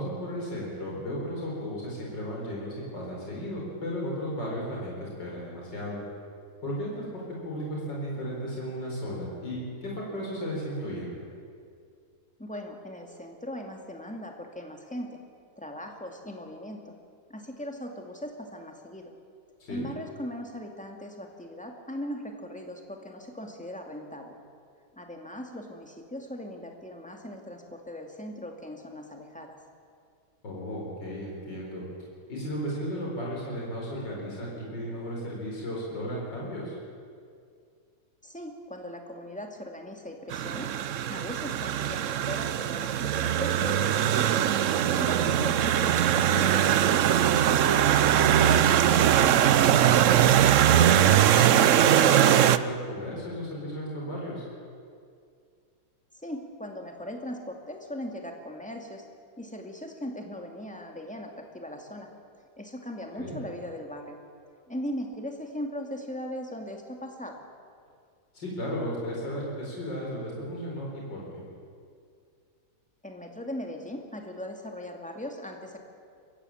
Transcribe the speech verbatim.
Paso por el centro, veo que los autobuses siempre van llenos y pasan seguido, pero en otros barrios la gente espera demasiado. ¿Por qué el transporte público es tan diferente según la zona? ¿Y qué factores sociales influyen? Bueno, en el centro hay más demanda porque hay más gente, trabajos y movimiento, así que los autobuses pasan más seguido. En Sí, barrios con menos habitantes o actividad hay menos recorridos porque no se considera rentable. Además, los municipios suelen invertir más en el transporte del centro que en zonas alejadas. oh, ok, entiendo. ¿Y si los vecinos de los barrios alejados se organizan y piden mejores servicios, logran cambios? Sí, cuando la comunidad se organiza y presiona, a veces consiguen mejoras como mejores servicios y mejores condiciones de vida. ¿Y el comercio y sus servicios en estos barrios? Sí, cuando mejora el transporte suelen llegar comercios y servicios que antes no venía, veían atractiva la zona. Eso cambia mucho la Ok. vida del barrio. En dime, ¿quieres ejemplos de ciudades donde esto ha pasado? Sí, claro, me gustaría saber de ciudades donde esto funcionó y por qué. El metro de Medellín ayudó a desarrollar barrios antes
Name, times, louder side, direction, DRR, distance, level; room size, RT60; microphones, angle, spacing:
voice 1, 0.0-6.0 6.6-11.1 19.7-19.9 30.4-31.8 32.3-36.7 45.2-45.4 50.7-54.4 63.2-63.4 68.3-71.4, equal, 85° left, -3 dB, 5.3 m, -35 dB
voice 2, 12.4-15.2 15.6-16.9 17.3-19.1 19.7-24.4 24.9-29.6 38.2-40.7 41.1-44.4 44.7-47.2 47.5-50.1 56.2-59.1 59.4-62.1 62.6-64.2 64.7-67.4 73.0-75.8, left 1 dB, 5° left, 2 dB, 2.3 m, -39 dB
sound 1, 40.3-52.6, right 10 dB, 65° right, 0.8 m, -21 dB
23.0 x 16.0 x 8.7 m, 2.3 s
omnidirectional pair, 1.9 m